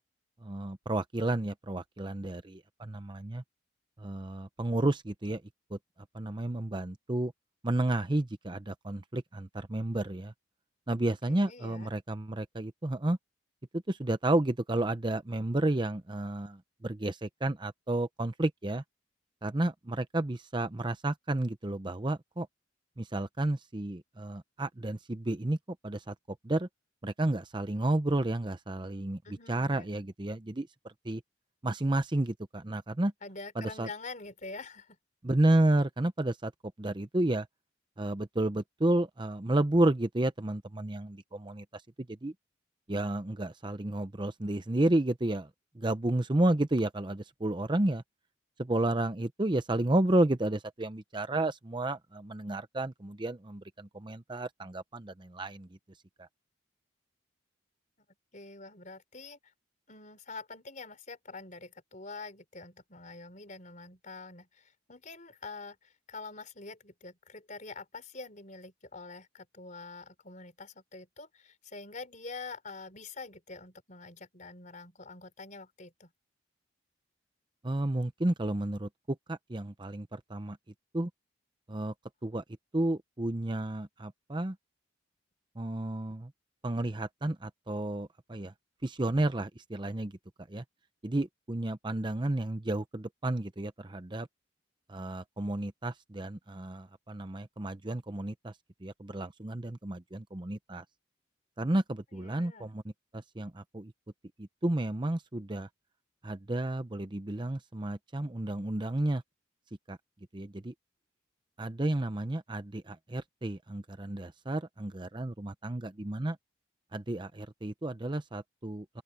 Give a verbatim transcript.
eee, perwakilan ya, perwakilan dari apa namanya, eee, pengurus gitu ya, ikut apa namanya, membantu menengahi jika ada konflik antar member ya. Nah biasanya, eee, Iya. mereka-mereka itu heeh, itu tuh sudah tahu gitu kalau ada member yang, eee, bergesekan atau konflik ya. Karena mereka bisa merasakan gitu loh bahwa kok misalkan si, eee, A dan si B ini kok pada saat kopdar mereka nggak saling ngobrol ya, nggak saling bicara Mhm. ya gitu ya. Jadi seperti masing-masing gitu, Kak. Nah karena Ada pada saat kerenggangan gitu ya? bener, karena pada saat kopdar itu ya, eee, betul-betul, eee, melebur gitu ya teman-teman yang di komunitas itu. Jadi ya nggak saling ngobrol sendiri-sendiri gitu ya, gabung semua gitu ya. Kalau ada sepuluh orang ya sepuluh orang itu ya saling ngobrol gitu, ada satu yang bicara, semua, eee, mendengarkan, kemudian memberikan komentar, tanggapan, dan lain-lain gitu sih, Kak. Oke, wah berarti, mmm, sangat penting ya, Mas, ya, peran dari ketua gitu ya untuk mengayomi dan memantau. Nah, mungkin, eee, kalau Mas lihat gitu ya, kriteria apa sih yang dimiliki oleh ketua komunitas waktu itu, sehingga dia, eee, bisa gitu ya untuk mengajak dan merangkul anggotanya waktu itu? Eee, mungkin kalau menurutku, Kak, yang paling pertama itu, eee, ketua itu punya apa, eee, penglihatan atau apa ya, visioner lah istilahnya gitu, Kak, ya. Jadi punya pandangan yang jauh ke depan gitu ya terhadap Eee, komunitas dan, eee, apa namanya, kemajuan komunitas gitu ya, keberlangsungan dan kemajuan komunitas. Karena kebetulan Iya. komunitas yang aku ikuti itu memang sudah ada boleh dibilang semacam undang-undangnya sih, Kak, gitu ya. Jadi ada yang namanya A D A R T, Anggaran Dasar Anggaran Rumah Tangga, di mana A D A R T itu adalah satu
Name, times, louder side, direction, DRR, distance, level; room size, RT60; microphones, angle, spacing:
voice 1, 0.4-3.4 4.0-5.4 5.7-5.8 6.1-7.3 7.6-10.3 10.9-13.2 13.7-18.8 19.4-22.5 23.0-25.6 25.8-26.1 26.4-26.7 27.0-31.2 31.6-33.1 33.6-33.9 35.2-36.5 36.8-37.5 38.0-42.3 42.9-45.5 45.7-48.0 48.6-55.7 56.2-56.3 77.6-80.6 80.9-81.1 81.7-81.9 82.2-82.4 82.7-84.6 85.6-86.3 86.6-88.5 88.8-90.1 90.5-90.6 91.0-94.3 94.9-98.5 98.8-100.8 101.6-102.8 103.1-103.9 104.4-105.7 106.2-109.2 109.9-110.0 110.3-110.7 111.6-116.4 116.9-119.0, right 1 dB, 25° right, 0.7 m, -31 dB
voice 2, 11.3-11.9 29.2-29.9 33.2-35.0 58.3-59.5 59.9-76.1 102.1-102.7, left 3 dB, 40° left, 4.6 m, -46 dB
open air
head